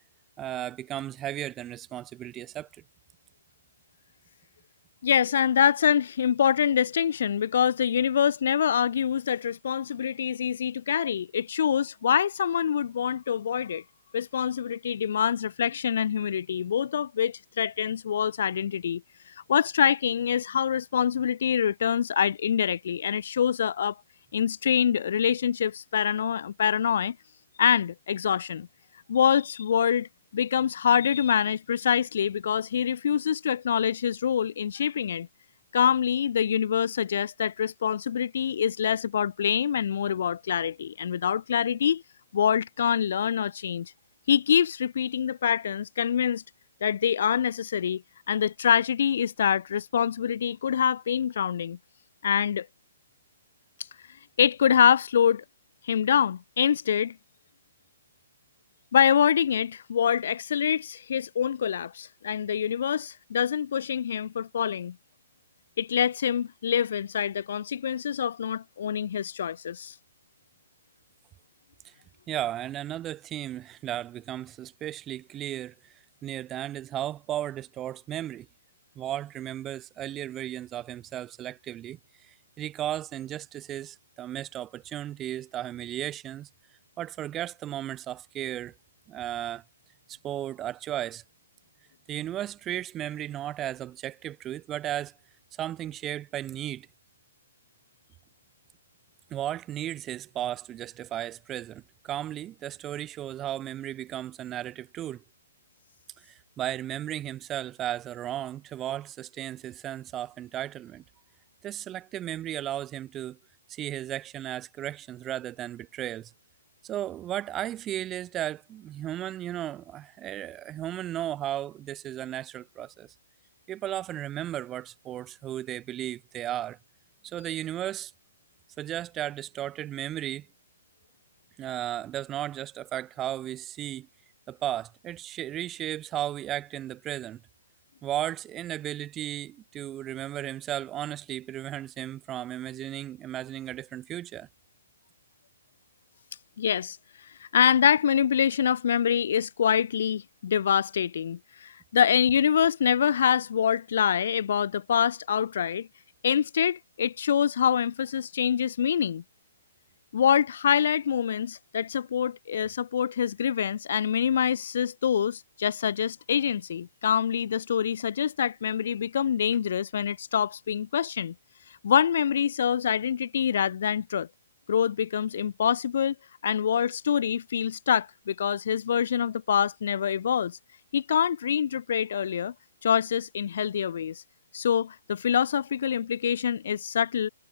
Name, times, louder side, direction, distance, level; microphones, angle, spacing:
voice 1, 0.4-2.7 71.8-71.9 72.3-75.9 76.2-78.5 79.0-86.5 87.0-88.7 89.1-89.6 90.1-91.2 92.1-95.1 95.6-96.9 99.3-105.2 106.3-111.0 111.6-113.4 113.7-116.3 116.8-123.1 123.7-126.8 127.2-128.1 128.8-130.5 131.6-134.1 134.5-137.4 138.0-144.5, right 12 dB, 20° right, 4.1 m, -35 dB
voice 2, 5.0-13.8 14.1-19.0 19.3-23.9 24.3-27.2 27.6-28.7 29.1-35.3 35.7-42.0 42.3-43.9 44.3-46.4 46.8-48.0 48.3-51.8 52.2-52.7 54.4-55.4 55.8-57.1 58.9-64.9 65.8-69.9 146.6-147.0 147.4-155.9 156.2-159.2 160.1-171.3 171.8-174.3 174.7-176.1 176.4-180.6 180.9-182.5 182.8-184.2 184.5-187.3, left 8 dB, 60° left, 0.8 m, -25 dB
hypercardioid pair, 140°, 0 cm